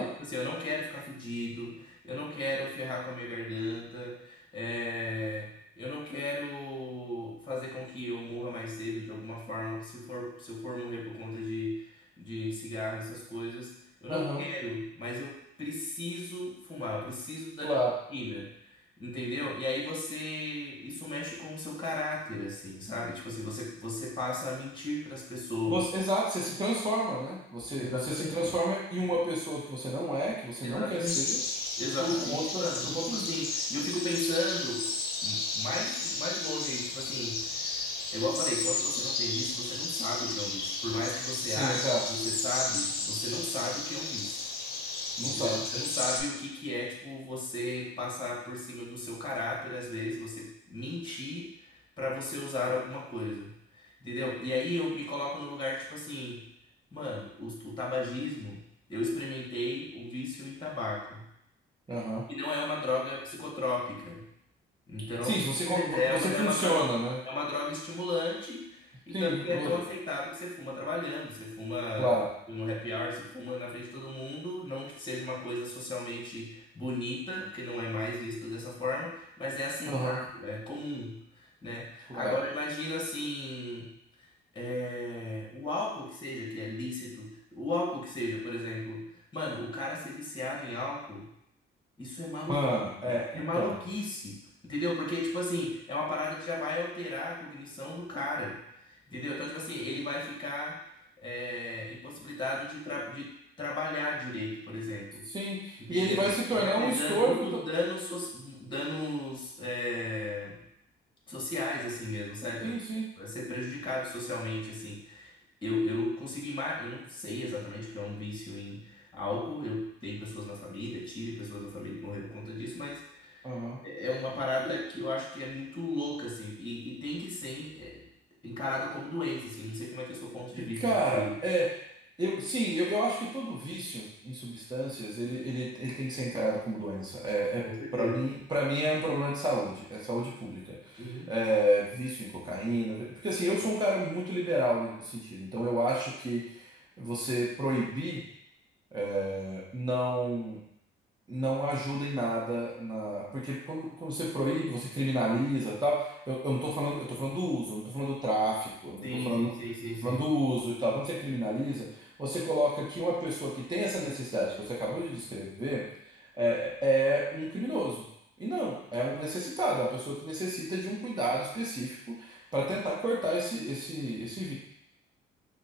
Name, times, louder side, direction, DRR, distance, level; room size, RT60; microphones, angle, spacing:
voice 1, 0.0-13.7 14.0-17.8 18.1-18.5 19.0-25.9 27.8-28.5 30.6-31.2 31.8-34.9 35.2-41.8 42.1-44.5 45.2-56.4 56.9-61.3 62.3-64.3 64.9-66.8 67.2-72.2 72.5-83.9 84.5-91.3 92.0-92.6 93.1-100.8 101.2-105.3 105.8-110.6 111.3-112.8 113.2-115.3 115.6-123.6 123.8-128.0 128.4-131.4 137.6-138.2 141.0-141.3 159.0-160.2, left 2 dB, 25° left, -3 dB, 1.3 m, -35 dB
voice 2, 14.1-14.4 17.6-17.9 25.7-31.4 32.0-33.3 41.6-42.0 45.2-45.6 61.9-62.2 65.2-67.2 69.1-69.8 72.0-72.3 79.9-80.2 82.1-82.4 92.5-93.7 105.3-107.6 112.6-113.1 123.4-123.8 130.6-131.7 132.2-146.7 147.0-148.2 148.9-150.6 151.3-159.5 160.0-165.8 166.2-168.1 168.4-174.5, right 1 dB, 20° right, -4 dB, 0.9 m, -31 dB
Many birds chirping in forest, 31.0-46.2, left 3 dB, 50° left, 0.6 m, -33 dB
5.8 x 2.2 x 2.8 m, 0.76 s
cardioid pair, 90°, 20 cm